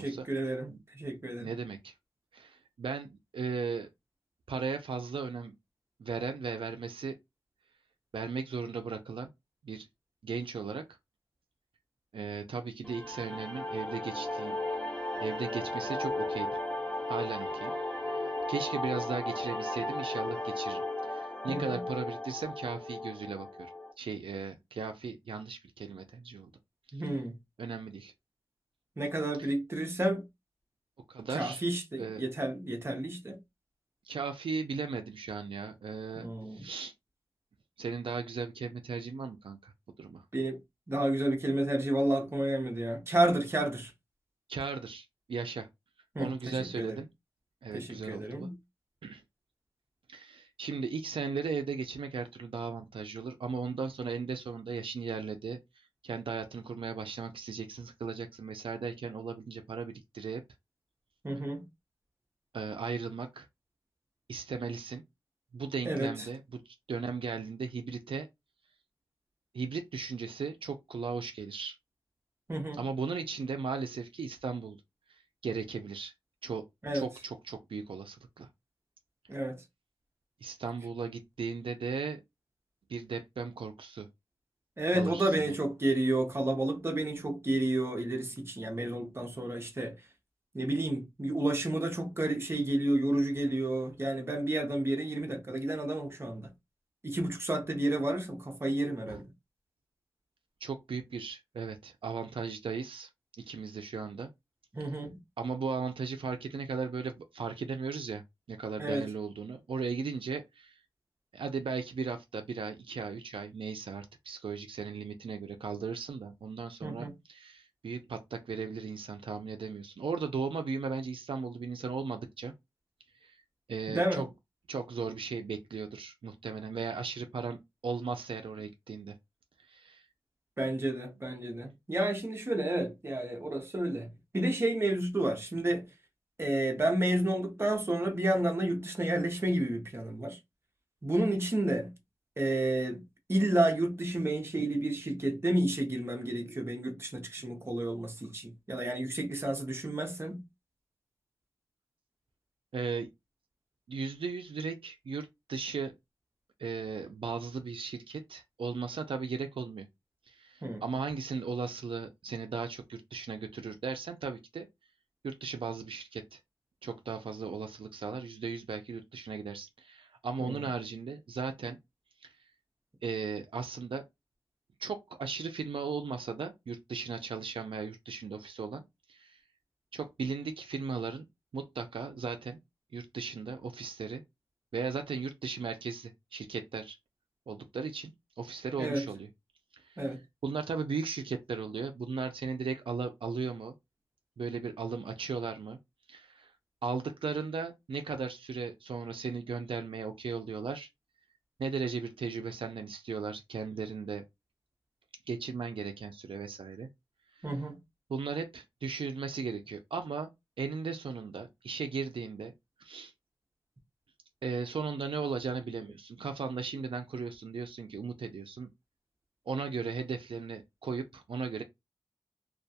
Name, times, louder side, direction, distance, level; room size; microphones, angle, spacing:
voice 1, 0.0-1.5 21.5-21.8 26.9-27.4 29.0-30.2 31.3-33.4 36.2-36.6 40.3-40.6 40.9-43.9 46.1-47.0 47.7-48.6 61.2-61.7 65.8-66.1 72.5-72.8 76.8-77.0 79.3-79.6 84.8-89.9 90.5-96.5 97.0-99.3 104.7-105.2 108.8-109.0 116.8-117.2 123.9-124.2 130.6-135.8 136.4-140.4 141.0-141.9 142.4-143.0 143.3-150.4 160.6-160.8 170.4-170.6 188.8-189.1 190.0-190.2 207.4-207.8, right 1 dB, 30° right, 0.6 m, -31 dB
voice 2, 1.4-1.9 2.3-3.9 4.5-5.5 6.0-7.2 8.1-9.3 9.6-9.9 10.2-10.8 12.1-14.6 15.2-16.5 17.1-17.7 18.1-23.7 24.0-26.5 27.6-28.1 29.4-29.5 31.1-31.6 32.0-32.2 34.0-36.9 37.8-39.7 40.0-40.2 44.5-45.7 46.2-47.1 47.6-48.5 49.0-49.2 50.1-60.4 62.5-63.5 64.3-65.0 65.5-68.3 69.5-71.8 72.8-74.8 75.4-76.1 76.4-76.7 76.9-78.5 80.4-82.2 82.9-84.1 84.9-85.6 99.1-99.2 100.6-103.1 103.4-104.3 105.4-108.2 108.5-110.8 111.3-122.5 123.2-123.4 123.7-124.3 124.7-127.6 127.8-129.2 129.7-130.0 152.7-153.1 153.9-155.9 156.6-159.9 160.3-164.7 165.2-166.4 166.8-171.8 172.2-172.3 173.0-174.0 174.8-178.8 179.1-179.4 179.9-181.2 181.5-182.6 182.9-184.2 184.7-187.0 187.5-188.1 188.4-189.3 189.8-190.0 190.4-193.7 194.4-195.8 196.1-196.5 196.8-200.9 201.6-204.2 205.3-206.9 207.4-207.5 208.1-210.3 210.6-212.5 212.8-213.1 214.4-218.7 219.5-221.6, right 5 dB, 75° right, 0.3 m, -37 dB
sound 1, 12.8-23.9, left 2 dB, 10° left, 0.5 m, -35 dB
2.3 x 2.1 x 2.7 m
wide cardioid pair, 95°, 9 cm